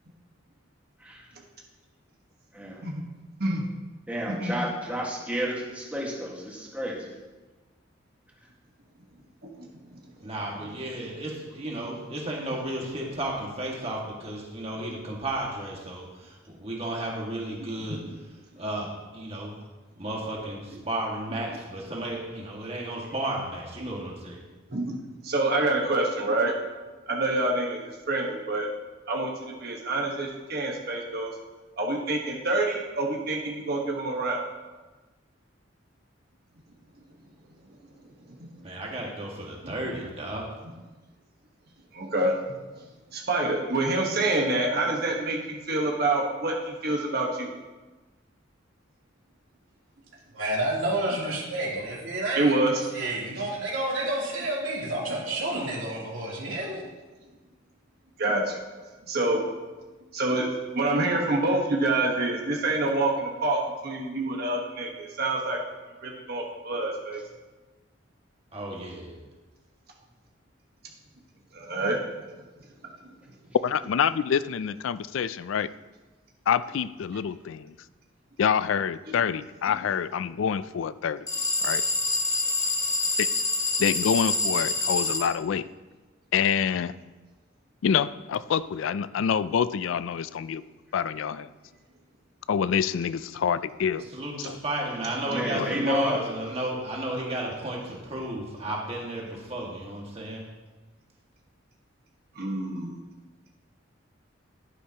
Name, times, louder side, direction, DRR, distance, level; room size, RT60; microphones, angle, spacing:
voice 1, 4.1-7.1 95.3-96.2, equal, 5° right, -4 dB, 1.6 m, -31 dB
voice 2, 10.2-18.0 18.6-19.6 20.0-24.4 38.6-40.5 68.5-69.2 94.1-100.5, right 1 dB, 30° right, -2 dB, 1.8 m, -33 dB
voice 3, 25.2-26.5 27.1-27.8 28.1-28.7 29.1-31.3 31.8-34.4 38.4-38.7 39.6-39.7 41.9-42.3 43.1-47.5 52.4-52.7 58.2-58.4 59.0-59.4 60.1-60.5 60.7-65.6 66.0-67.2 71.5-72.0 79.1-79.2 102.3-102.9, right 2 dB, 50° right, -1 dB, 1.3 m, -27 dB
voice 4, 50.3-52.5 52.9-56.8, right 1 dB, 85° right, -5 dB, 3.1 m, -29 dB
voice 5, 73.6-75.7 76.5-77.7 78.4-81.3 81.6-81.8 83.2-83.3 83.8-85.7 86.3-86.9 87.8-90.6 90.9-91.5 92.5-94.0 94.5-94.6 95.5-95.7, left 7 dB, 80° left, 16 dB, 0.3 m, -26 dB
sound 1, 81.3-85.3, left 2 dB, 20° left, 1.1 m, -26 dB
11.5 x 10.0 x 2.9 m, 1.2 s
head